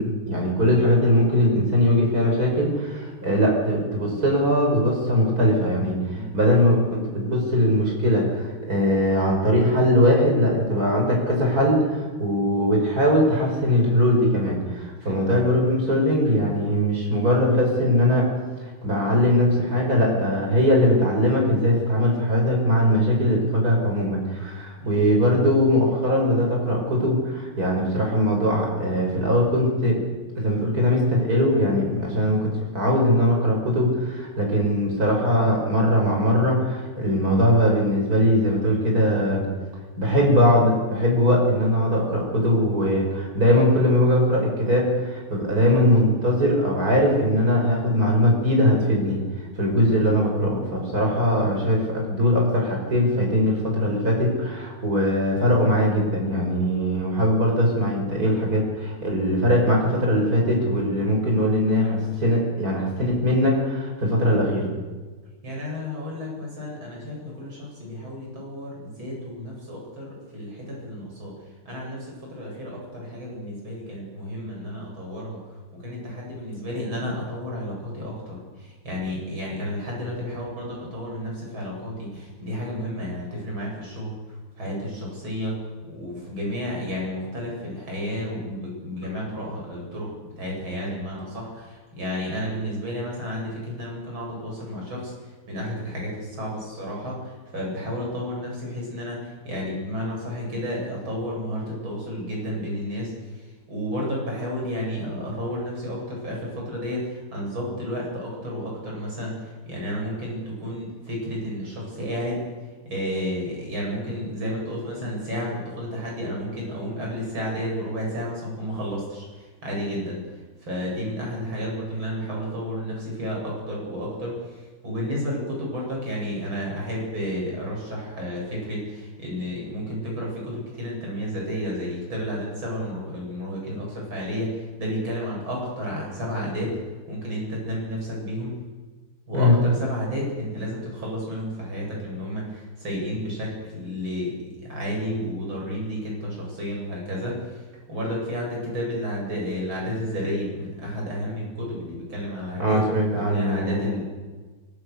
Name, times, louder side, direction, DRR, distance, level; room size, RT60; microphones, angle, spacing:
voice 1, 0.0-6.0 6.3-18.3 18.8-30.0 30.4-39.5 40.0-49.2 49.6-64.7 139.3-139.5 152.6-154.0, equal, 45° right, 0 dB, 6.0 m, -21 dB
voice 2, 65.4-71.3 71.7-75.4 75.7-85.6 85.9-112.4 112.9-120.2 120.6-136.7 137.1-138.5 139.3-147.6 147.9-152.8 153.1-154.0, equal, 70° right, -3 dB, 9.0 m, -31 dB
23.5 x 21.0 x 6.6 m, 1.3 s
omnidirectional pair, 2.3 m